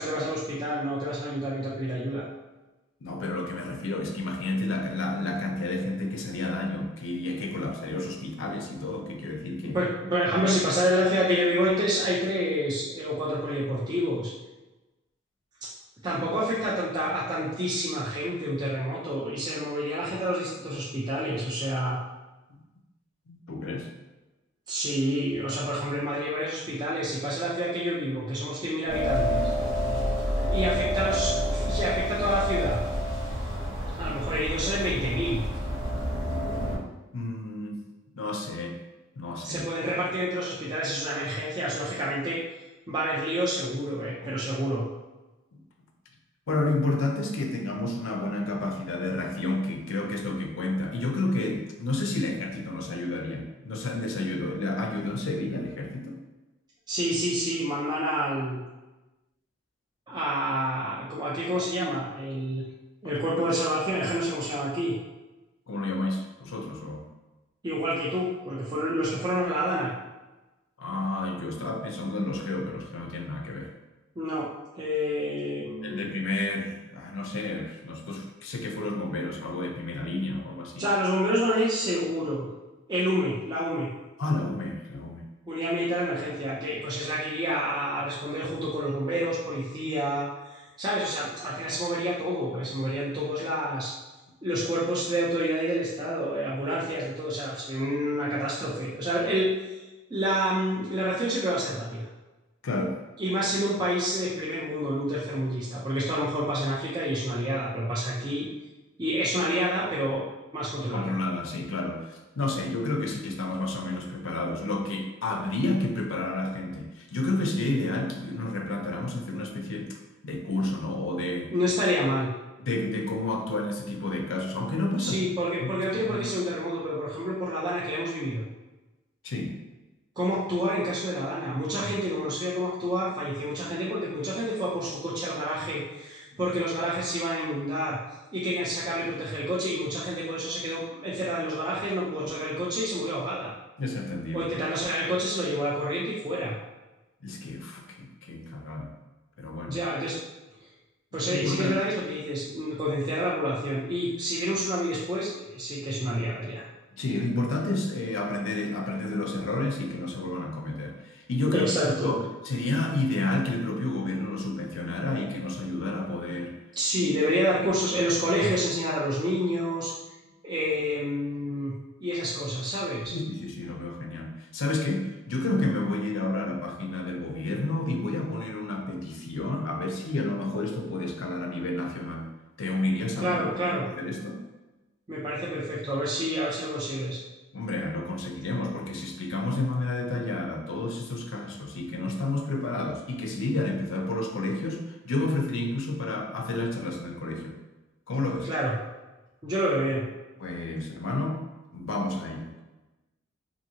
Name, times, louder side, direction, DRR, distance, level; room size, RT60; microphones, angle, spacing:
voice 1, 0.0-2.3 9.7-14.3 16.0-22.0 24.7-29.5 30.5-32.8 34.0-35.4 39.4-42.4 42.9-44.8 56.9-58.6 60.1-62.6 63.0-64.9 67.6-69.9 74.2-74.5 74.8-76.1 80.8-82.5 82.9-83.9 85.5-93.9 94.4-99.8 100.1-102.1 103.2-108.5 109.0-110.3 110.5-111.1 121.5-122.3 125.0-128.4 130.2-138.0 138.3-143.5 144.3-146.5 149.7-150.2 151.1-156.6 161.5-162.2 166.8-169.9 170.4-171.7 172.0-173.1 183.2-183.8 185.1-187.2 198.5-198.7 199.4-200.0, equal, 20° right, -6 dB, 0.4 m, -28 dB
voice 2, 3.0-9.8 10.3-10.5 22.5-22.6 23.3-23.9 37.1-37.8 38.1-38.8 39.2-39.6 44.2-44.3 46.5-56.2 63.0-63.1 65.7-67.0 70.8-73.7 75.8-80.9 84.2-85.2 102.6-103.0 110.9-120.0 120.2-121.5 122.6-125.2 125.6-125.7 126.1-126.3 129.2-129.5 136.3-136.4 143.8-144.5 147.2-148.9 149.4-149.8 151.3-151.8 157.0-161.7 162.0-162.2 162.5-166.6 166.9-167.1 173.1-182.3 182.6-184.4 187.5-197.6 198.1-198.5 200.4-201.4 201.7-202.6, left 2 dB, 80° left, 3 dB, 0.5 m, -30 dB
sound 1, 28.9-36.8, equal, 65° right, 1.0 m, -28 dB
2.8 x 2.6 x 2.7 m, 1.1 s
head